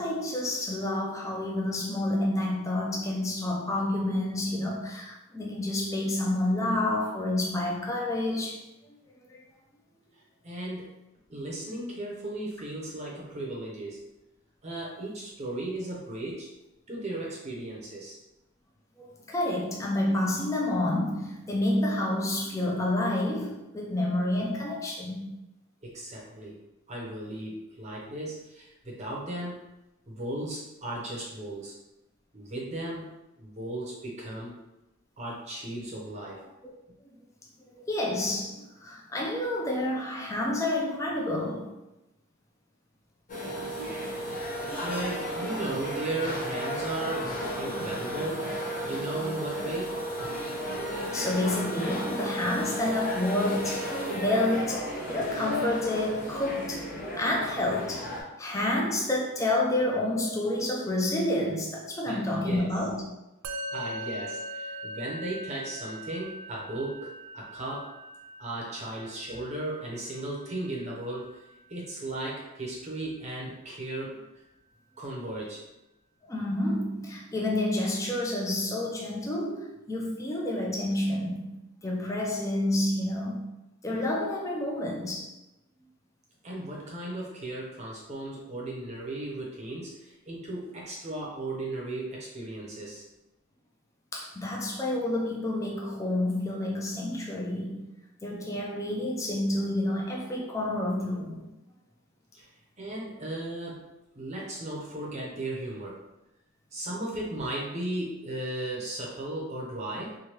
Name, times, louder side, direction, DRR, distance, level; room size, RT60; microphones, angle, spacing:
voice 1, 0.0-8.6 9.3-9.4 19.0-25.3 36.6-36.7 37.7-41.7 51.1-58.1 58.4-63.1 76.3-83.5 83.8-85.4 94.1-97.8 98.2-101.5, left 1 dB, 15° left, -2 dB, 0.3 m, -29 dB
voice 2, 10.4-10.9 11.3-14.0 14.6-16.5 16.9-18.2 25.8-26.6 26.9-29.7 30.1-31.8 32.3-33.1 33.4-34.6 35.2-36.4 44.8-48.5 48.8-50.0 62.1-62.7 63.7-67.9 68.4-71.4 71.7-74.2 75.0-75.6 86.4-93.0 102.3-102.5 102.8-103.9 104.1-106.0 106.7-110.2, right 1 dB, 30° right, -3 dB, 0.6 m, -36 dB
sound 1, 43.3-58.2, equal, 35° left, 0.7 m, -34 dB
Musical instrument, 63.4-73.0, right 1 dB, 80° right, 0.3 m, -42 dB
3.2 x 2.2 x 2.8 m, 0.96 s
head